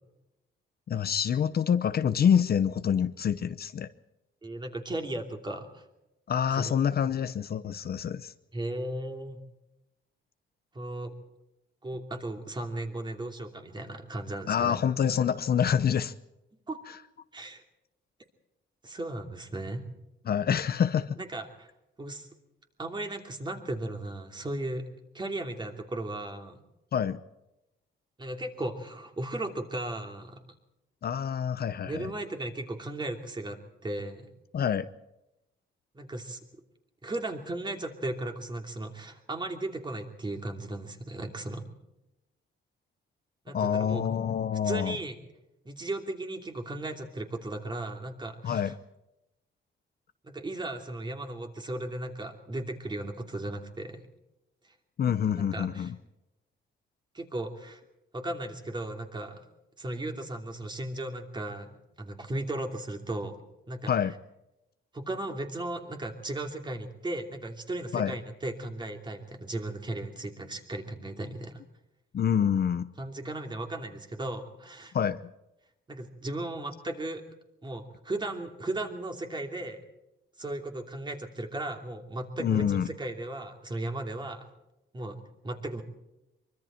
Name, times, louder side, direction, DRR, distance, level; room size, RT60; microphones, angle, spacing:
voice 1, 0.9-3.9 6.3-8.3 14.5-16.1 20.3-21.2 26.9-27.2 31.0-32.1 34.5-34.9 43.5-45.0 48.4-48.8 55.0-56.0 63.9-64.1 67.9-68.1 72.1-72.9 74.9-75.2 82.4-82.9, left 8 dB, 50° left, 12 dB, 0.8 m, -26 dB
voice 2, 4.4-5.8 6.6-6.8 8.5-9.4 10.7-11.1 11.8-14.8 16.7-16.8 17.3-17.6 18.8-19.9 21.2-21.7 22.0-22.3 22.8-24.9 25.1-26.6 28.2-30.4 31.8-34.3 35.9-36.4 37.0-41.6 43.4-44.1 44.6-45.2 45.6-48.7 50.2-54.0 55.4-55.9 57.1-57.8 58.1-59.5 59.8-61.7 62.0-63.3 63.7-63.9 64.9-71.6 73.0-74.9 75.9-77.2 77.6-79.8 80.4-84.5 84.9-85.8, right 1 dB, 20° right, 4 dB, 2.8 m, -36 dB
24.5 x 24.0 x 4.5 m, 0.91 s
wide cardioid pair, 155°, 20 cm